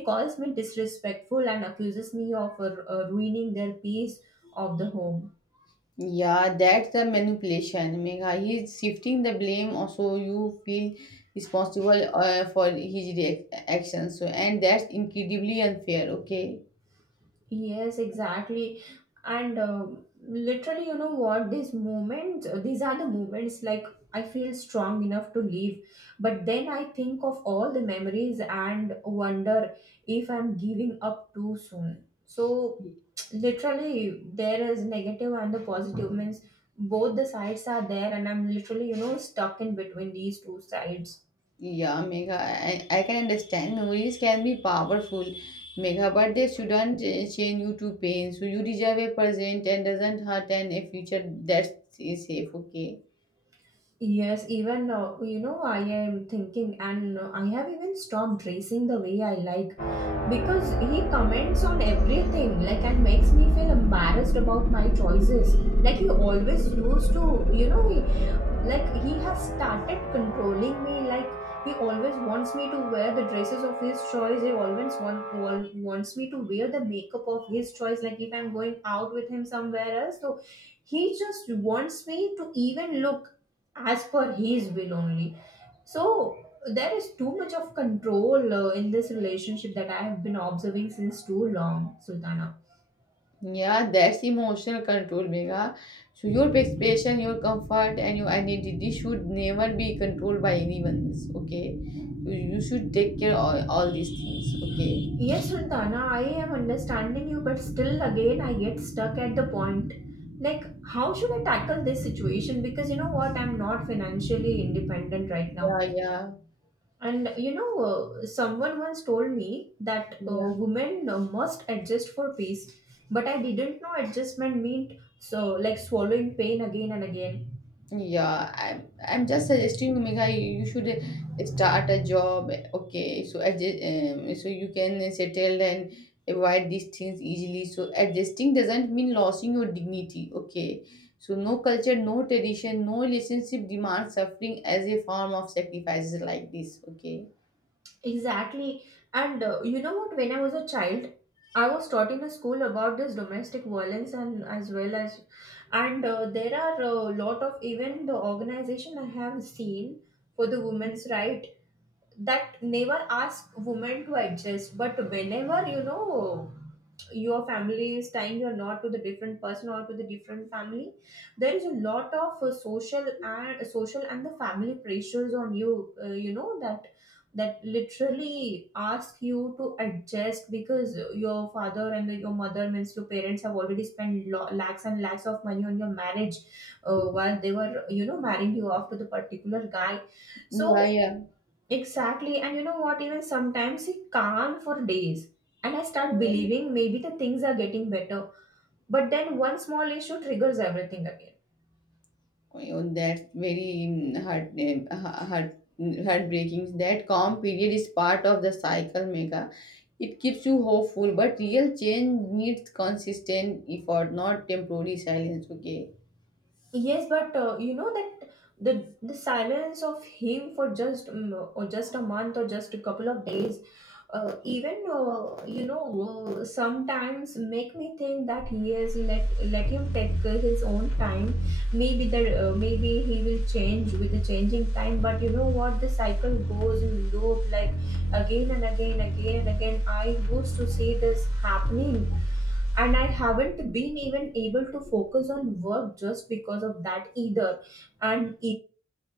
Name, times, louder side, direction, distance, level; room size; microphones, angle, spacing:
voice 1, 0.0-4.2 4.5-5.3 11.4-11.5 17.5-19.0 19.2-32.0 32.4-32.8 33.2-36.4 36.8-41.2 54.0-71.4 71.6-83.3 83.7-92.5 104.7-104.8 105.2-110.0 110.4-115.7 117.0-122.7 123.1-124.9 125.2-127.6 129.3-129.5 130.2-132.1 148.0-151.1 151.5-160.0 160.4-161.5 162.2-176.8 177.1-190.9 191.7-195.2 195.6-198.3 198.9-201.3 216.7-218.3 218.6-248.5, right 2 dB, 15° right, 0.4 m, -29 dB
voice 2, 6.0-16.6 32.8-32.9 41.6-51.7 52.0-53.0 93.4-101.7 102.2-105.1 105.3-105.4 115.6-116.4 120.2-120.6 127.9-141.0 141.3-146.7 147.0-147.3 187.0-187.1 190.5-191.2 196.1-196.5 202.5-205.5 205.8-215.8, equal, 20° left, 0.9 m, -27 dB
sound 1, 59.8-75.6, equal, 45° left, 1.4 m, -24 dB
sound 2, 96.2-115.9, equal, 70° right, 0.8 m, -33 dB
sound 3, 228.4-244.5 244.8-244.9, right 1 dB, 70° left, 1.4 m, -27 dB
3.2 x 2.8 x 4.2 m
head